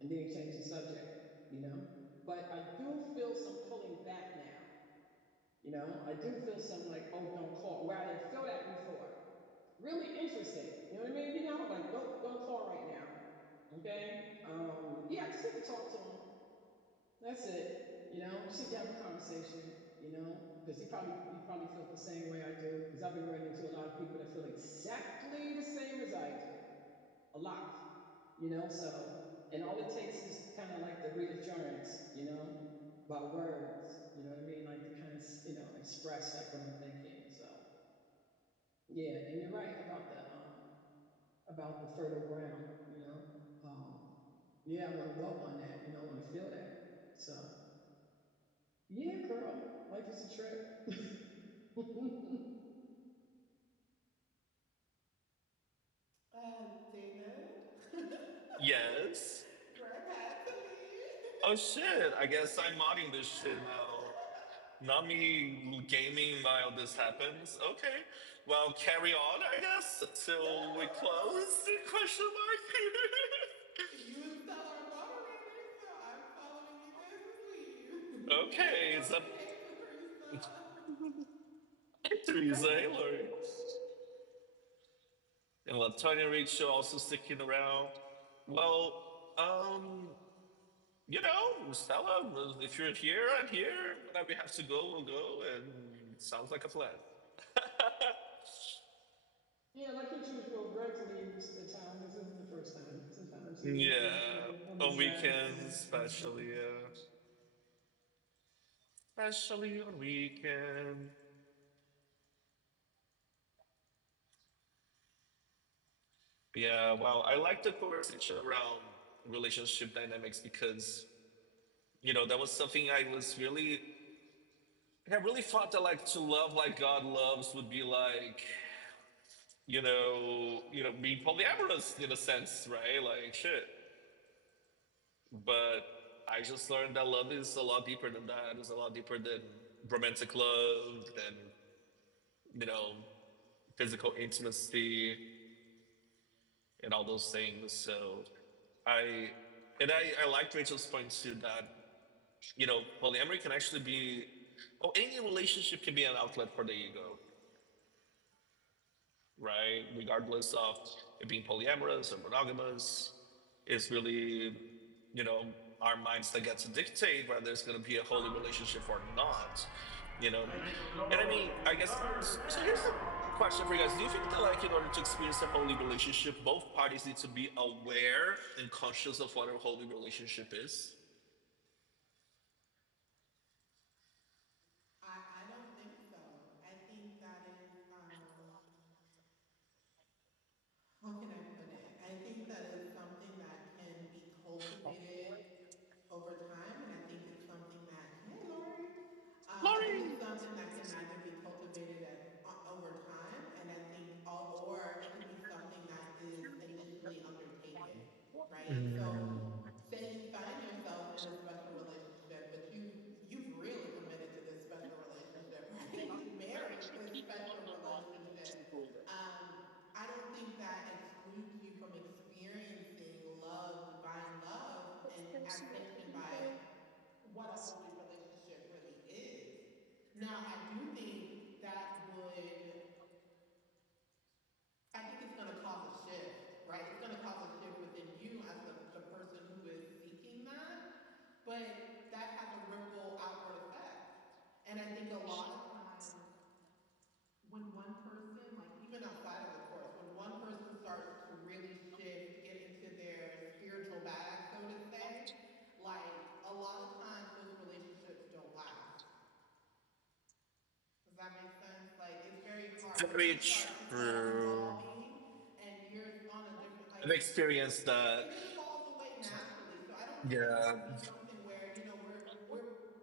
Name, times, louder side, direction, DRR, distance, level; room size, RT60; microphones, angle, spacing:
voice 1, 0.0-1.1 1.5-1.9 2.3-4.7 5.6-9.1 9.8-13.1 13.7-14.2 14.4-16.2 17.2-17.7 18.1-19.7 20.0-26.5 27.3-27.8 28.4-29.1 29.5-32.6 33.1-37.6 38.9-40.6 41.5-43.3 43.6-44.1 44.7-46.7 47.1-47.5 48.9-50.6 50.9-51.1 51.8-52.4 82.5-83.8 99.7-106.4, right 1 dB, 30° right, -5 dB, 1.4 m, -46 dB
voice 2, 56.3-61.5 61.8-64.7 66.8-67.2 70.4-71.4 73.9-80.8 185.0-188.6 189.0-189.1 190.8-195.3 196.1-208.0 208.4-209.4 209.8-219.6 219.9-226.5 227.2-229.6 230.1-231.3 231.6-232.8 234.9-241.8 242.1-244.0 244.6-246.3 247.4-258.9 261.1-267.1 268.2-272.6, right 1 dB, 45° right, -5 dB, 3.1 m, -50 dB
voice 3, 58.6-59.1 61.4-64.1 64.8-73.9 76.9-77.0 78.3-79.2 80.3-80.4 80.9-81.3 82.0-83.3 85.7-87.9 88.5-88.9 89.4-90.1 91.1-97.0 97.4-98.2 98.5-98.8 101.5-101.6 103.6-104.5 104.8-107.0 109.2-111.1 116.5-118.9 119.2-121.0 122.0-123.8 125.1-129.0 129.3-129.4 129.7-133.7 135.3-135.8 136.3-141.5 142.5-143.1 143.8-145.2 146.8-148.2 148.9-149.3 149.8-151.7 152.4-154.3 154.6-157.2 159.4-163.1 163.7-164.6 165.1-165.5 165.8-180.9 194.6-194.9 195.2-195.4 199.6-200.2 206.4-206.6 207.0-207.1 207.7-208.0 208.3-209.7 215.3-215.4 217.1-217.2 217.8-218.0 218.3-219.1 225.3-225.8 226.1-226.6 245.3-245.4 255.0-255.1 263.0-264.8 266.6-266.7 267.0-268.5 270.2-271.0 272.3-272.4, right 8 dB, 70° right, 17 dB, 0.4 m, -36 dB
sound 1, 168.1-176.0, right 1 dB, 10° right, 0.9 m, -42 dB
17.5 x 13.5 x 4.2 m, 2.5 s
head